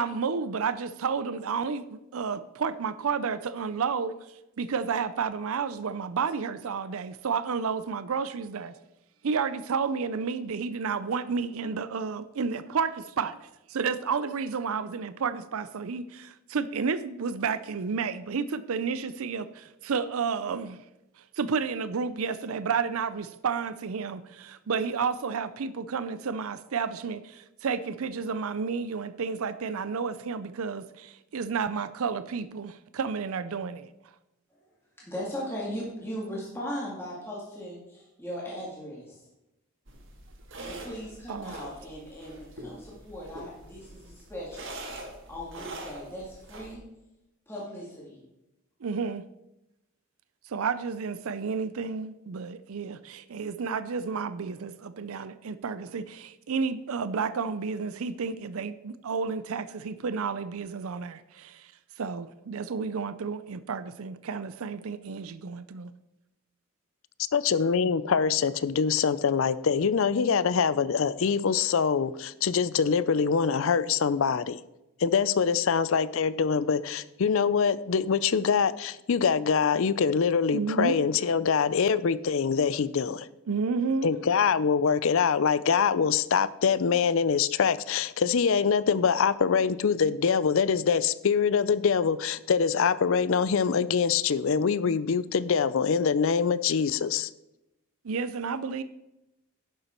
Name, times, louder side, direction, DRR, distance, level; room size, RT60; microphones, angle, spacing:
voice 1, 0.0-4.1 4.6-8.7 9.2-13.4 13.7-20.8 21.4-33.9 41.3-41.6 48.8-49.2 50.5-61.7 62.0-65.9 80.5-81.0 83.5-84.1 98.0-98.8, right 5 dB, 70° right, 13 dB, 0.5 m, -31 dB
voice 2, 35.0-39.2 40.6-44.7 45.2-46.8 47.5-48.2, equal, 10° left, -5 dB, 2.1 m, -38 dB
sound 1, 39.9-46.8, right 1 dB, 55° right, 2.0 m, -44 dB
voice 3, 67.3-74.6 75.0-83.3 84.0-97.3, left 6 dB, 65° left, 17 dB, 0.4 m, -24 dB
11.0 x 7.0 x 4.4 m, 0.91 s
head